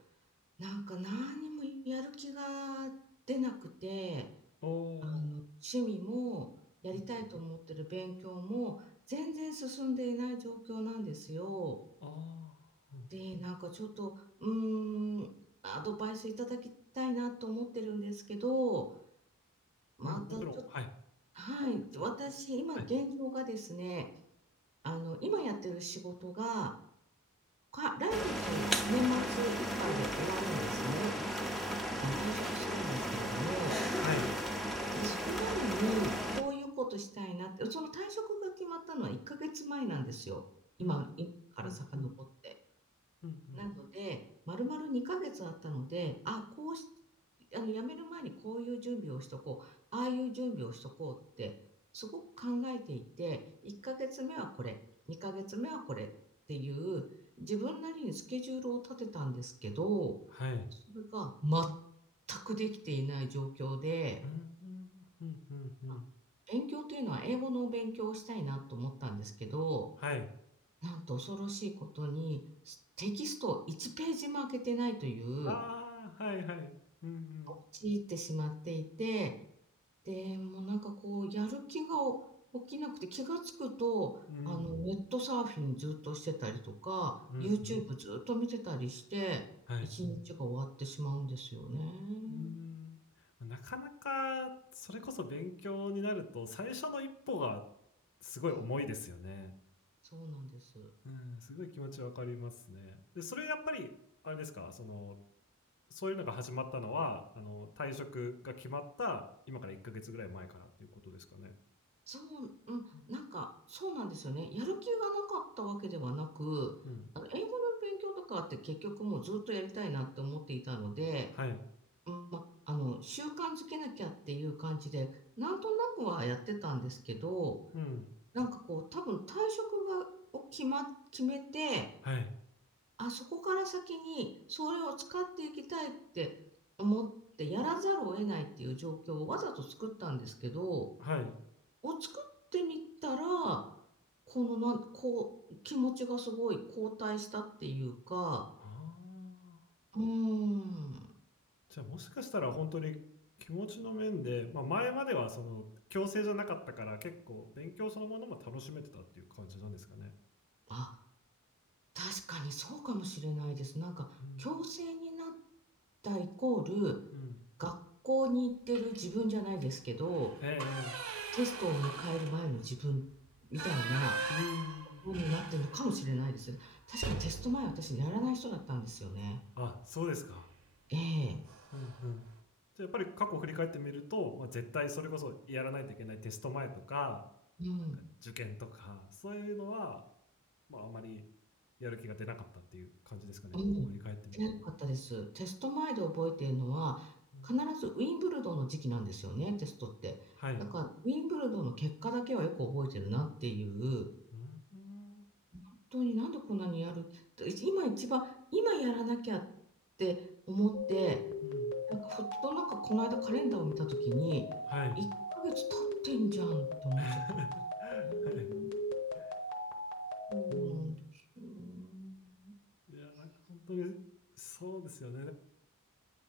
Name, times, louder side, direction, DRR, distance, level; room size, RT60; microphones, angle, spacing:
voice 1, 0.6-2.9 3.3-3.5 3.8-4.2 5.0-6.5 6.8-8.7 9.1-11.8 13.1-14.1 14.4-15.3 15.6-16.6 16.9-18.8 20.0-20.4 21.3-24.0 24.8-26.7 27.7-31.1 32.0-33.8 34.9-40.4 40.8-41.3 41.6-42.1 42.4-42.5 43.5-44.2 44.5-46.8 47.5-51.5 51.9-52.1 52.4-54.7 55.2-56.1 56.5-57.0 57.4-60.1 60.9-61.6 62.3-64.2 66.5-69.9 70.8-72.4 72.7-75.6 77.7-79.3 80.1-82.1 82.7-84.1 84.4-87.1 87.4-89.4 89.8-92.6 100.1-100.5 100.7-100.9 112.1-112.8 113.1-116.7 117.1-121.3 122.1-122.4 122.7-125.1 125.4-127.6 128.3-130.0 130.5-130.8 131.1-131.8 133.0-136.3 136.8-137.1 137.4-140.9 141.8-142.2 142.5-143.6 144.3-145.2 145.6-148.4 149.9-151.0 160.7-160.9 162.0-164.0 164.4-165.3 166.0-166.9 167.6-167.7 168.0-170.3 171.3-173.0 173.5-174.1 175.0-179.4 180.9-181.4 187.6-188.0 193.5-193.9 194.3-197.1 197.4-200.1 200.7-204.1 205.5-205.6 205.9-207.0 207.4-209.4 210.0-210.1 210.5-211.2 211.9-214.4 215.4-217.2 218.0-218.7 220.3-221.0 221.4-222.5, right 1 dB, 30° right, 6 dB, 0.7 m, -37 dB
voice 2, 4.6-5.3 6.9-7.0 12.0-12.6 12.9-13.1 20.0-20.9 22.7-22.8 33.9-34.3 40.8-41.0 41.6-42.1 43.2-43.6 60.3-60.7 64.2-66.1 70.0-70.3 75.4-76.7 77.0-77.6 84.3-84.6 87.3-87.7 89.7-89.9 92.2-93.0 93.4-97.6 98.2-99.5 101.0-103.9 104.2-105.2 105.9-111.5 112.9-113.0 116.8-117.1 121.3-121.6 127.7-128.1 132.0-132.3 141.0-141.4 148.6-149.6 151.7-153.0 153.4-160.1 164.2-164.5 167.1-167.5 170.4-171.0 174.3-175.0 179.6-180.5 181.7-182.3 182.8-187.2 188.2-190.0 190.7-191.2 191.8-194.3 197.3-197.5 200.4-200.7 204.3-205.2 211.4-211.7 214.7-215.0 217.0-217.5 217.8-218.5 219.1-219.3 220.5-221.1 222.9-224.0 224.4-225.3, left 3 dB, 55° left, 9 dB, 0.6 m, -40 dB
sound 1, 28.1-36.4, equal, ahead, 0.3 m, -35 dB
sound 2, 168.7-169.1 169.5-169.7 170.0-176.1 176.4-176.5 176.9-179.0 180.4-180.6 181.0-181.2 181.5-182.1, right 5 dB, 65° right, 0.6 m, -42 dB
sound 3, 210.7-220.7, left 1 dB, 80° left, 1.0 m, -38 dB
8.9 x 3.3 x 5.8 m, 0.74 s
head